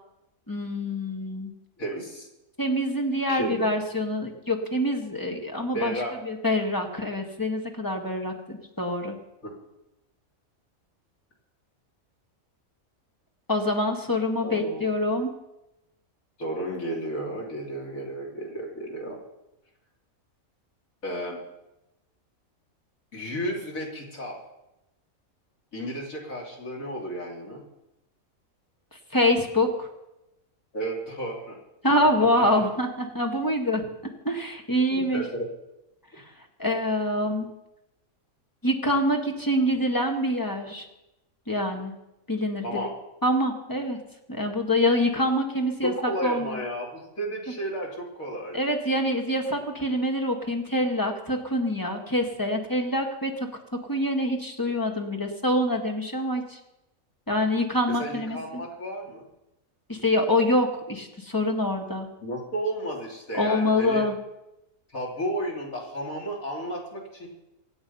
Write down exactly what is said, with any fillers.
Hmm, Temiz. temizin diğer bir Kirli. versiyonu yok, temiz e, ama başka Berrak. bir berrak. Evet, denize kadar berraktır. Doğru. Hı. O zaman sorumu Oo. bekliyorum. Sorun geliyor, geliyor, geliyor, geliyor, geliyor. Ee, yüz ve kitap. İngilizce karşılığı ne olur yani bunun? Facebook. Evet, doğru. Ha, wow. Bu muydu? İyiymiş. Ee, Yıkanmak için gidilen bir yer. Yani bilinir direkt. Tamam. Ama evet. Yani bu da ya yıkanmak kelimesi Çok yasaklı kolay ama olmuyor. ya. Bu sitedeki şeyler çok kolay. Evet, yani yasaklı kelimeleri okuyayım. Tellak, takunya, kese. Yani tellak ve tak takunya ne, hiç duymadım bile. Sauna demiş ama hiç. Yani yıkanmak Mesela kelimesi. yıkanmak var mı? İşte ya, o yok. İşte sorun orada. Nasıl olmaz işte yani. Hani Olmalı. tabu oyununda hamamı anlatmak için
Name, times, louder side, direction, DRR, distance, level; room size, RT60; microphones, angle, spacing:
voice 1, 0.5-1.5 2.6-5.9 6.2-9.1 13.5-15.3 29.1-29.9 31.8-35.2 36.6-37.5 38.6-40.9 41.5-41.9 42.3-42.9 43.2-44.0 44.3-46.6 48.5-53.3 53.9-56.6 57.3-58.6 59.9-62.1 63.4-64.2, left 1 dB, 15° left, 2 dB, 1.9 m, -25 dB
voice 2, 1.8-2.3 3.3-3.7 5.7-6.1 9.4-9.5 14.4-14.8 16.4-19.2 21.0-21.4 23.1-24.4 25.7-27.6 30.7-31.6 34.9-35.5 42.6-42.9 45.8-48.6 57.9-59.3 62.2-64.0 64.9-67.3, right 1 dB, 70° left, -2 dB, 3.9 m, -33 dB
24.5 x 8.7 x 5.6 m, 0.92 s
omnidirectional pair, 1.5 m